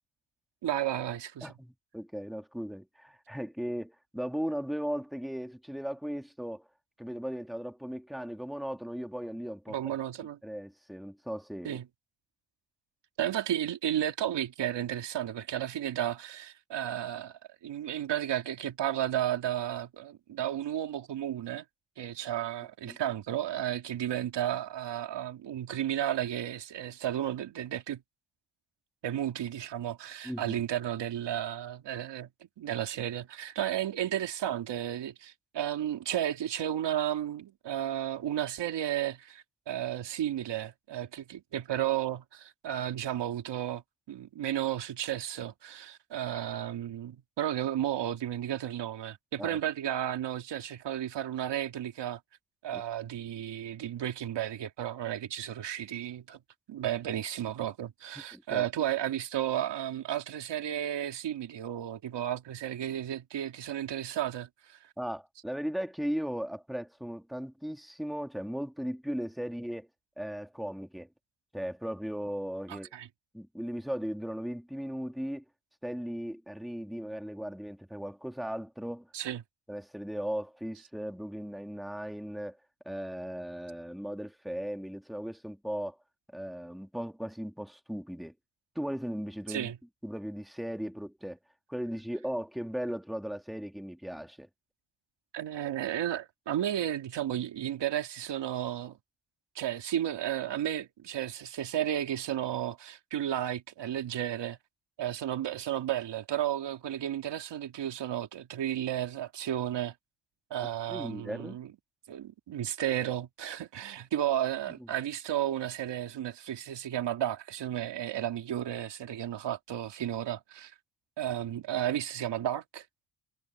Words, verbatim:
Vai, vai, vai, scusa. Ok, no, scusami. È che dopo una o due volte che succedeva questo, capito, poi diventava troppo meccanico, monotono, io poi lì ho un po' Po' perso monotono. interesse, non so se... Sì. Eh, Infatti il, il topic era interessante perché alla fine da, eh, in, in pratica che, che parla da, da- da un uomo comune che ha il cancro, eh, che diventa eh, un criminale che è, è stato uno de- de- dei più temuti, diciamo, Mhm. all'interno del- eh, della serie. No, è, è interessante. Ehm, c'è c'è una, eh, una serie eh, simile eh, che, che- che però eh, diciamo, ha avuto mh, meno successo, ehm, però che mo ho dimenticato il nome, che però in Ah, pratica hanno cioè, cercato di fare una replica eh, di, di Breaking Bad, che però non è che ci sono riusciti be- benissimo proprio. Eh, ok. tu hai, hai visto um, altre serie simili o tipo altre serie che ti, ti sono interessate? Ah, la verità è che io apprezzo tantissimo, cioè molto di più le serie eh, comiche, cioè proprio Ok, che gli episodi che durano venti minuti, stai lì, ridi, magari le guardi mentre fai qualcos'altro, sì, deve essere The Office, Brooklyn Nine-Nine, eh, Modern Family, insomma questo è un po', eh, un po' quasi un po' stupide. Tu quali sono invece i tuoi sì. gusti proprio di serie, pro- cioè, quelle dici, oh che bello, ho trovato la serie che mi piace. Eh, a me, diciamo, gli gli interessi sono, cioè, sì, ma, eh, a me, cioè, queste serie che sono più light e leggere, eh, sono, be- sono belle, però quelle che mi interessano di più sono t- thriller, azione, Thriller? ehm, mistero. Tipo, eh, hai visto una serie su Netflix che si chiama Dark? Secondo me è, è la migliore serie che hanno fatto finora. Ehm, hai visto? Si chiama Dark?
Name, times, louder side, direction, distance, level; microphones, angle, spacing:
voice 1, 0.6-1.5 9.7-10.4 11.6-11.9 13.2-21.6 22.0-28.0 29.0-32.3 32.6-43.8 44.1-52.2 52.6-56.4 56.7-64.9 72.7-73.1 79.1-79.4 89.5-89.8 95.3-99.0 99.5-104.6 105.0-109.9 110.5-111.7 112.1-120.7 121.2-122.9, right 11 dB, 75° right, 2.5 m, -33 dB
voice 2, 1.4-6.7 7.0-9.8 10.4-11.8 22.8-23.0 30.2-30.5 49.4-49.6 52.7-52.8 58.3-58.7 65.0-69.9 70.2-71.1 71.5-72.9 73.3-75.4 75.8-79.1 79.7-82.6 82.9-86.0 86.3-88.3 88.8-89.7 90.0-91.4 91.7-94.5 110.6-111.6, equal, ahead, 2.1 m, -37 dB
cardioid pair, 115°, 43 cm